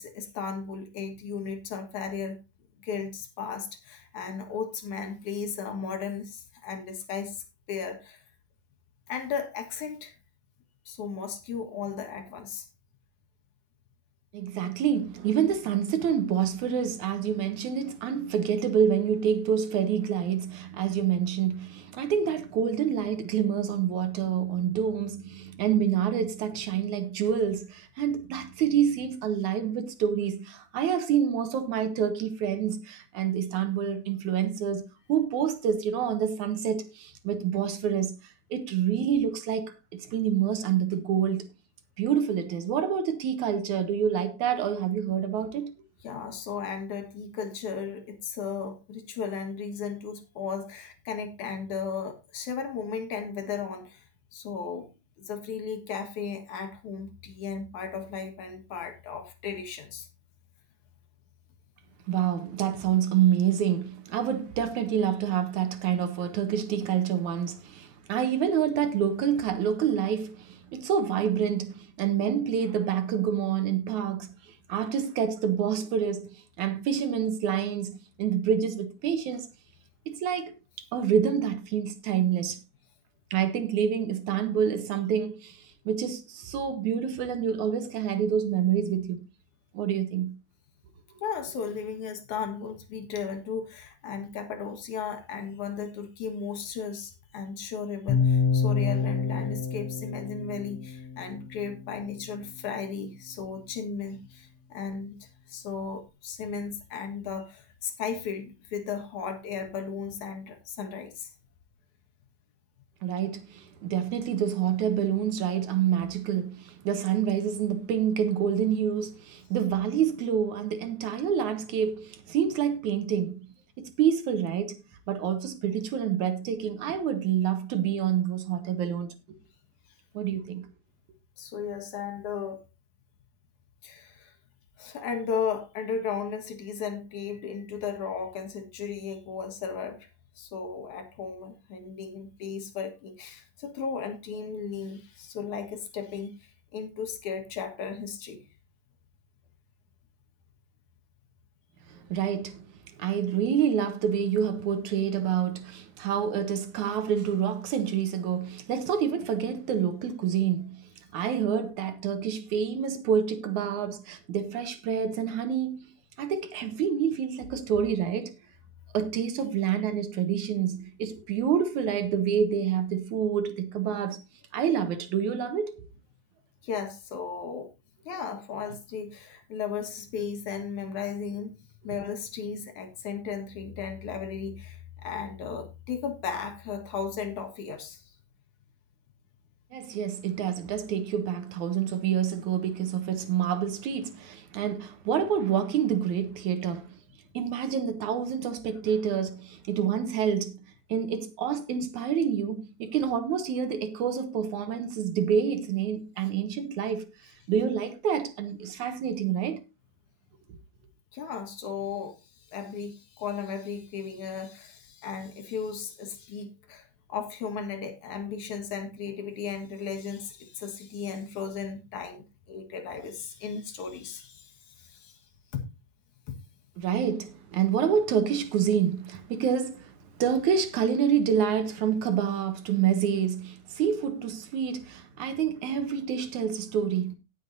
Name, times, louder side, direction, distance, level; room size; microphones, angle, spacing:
voice 1, 0.0-2.4 2.8-8.2 9.1-10.1 10.9-12.7 46.0-54.9 55.2-60.1 91.2-111.3 131.4-132.6 133.8-134.3 134.8-140.1 140.4-148.4 176.6-177.7 178.1-181.6 181.8-188.1 211.1-225.2 225.5-225.6 226.3-226.4, left 6 dB, 70° left, 3.0 m, -35 dB
voice 2, 14.3-41.5 42.0-45.7 62.1-79.5 80.1-80.5 80.9-82.6 83.3-89.2 89.7-90.4 113.0-123.5 123.8-129.2 130.1-130.7 151.9-165.9 166.2-168.4 168.9-174.2 174.5-175.9 189.7-197.0 197.3-200.6 200.9-207.1 207.5-209.6 226.8-237.1, right 8 dB, 75° right, 2.6 m, -27 dB
sound 1, 98.1-102.1, left 6 dB, 45° left, 4.3 m, -27 dB
18.0 x 7.2 x 2.7 m
omnidirectional pair, 3.6 m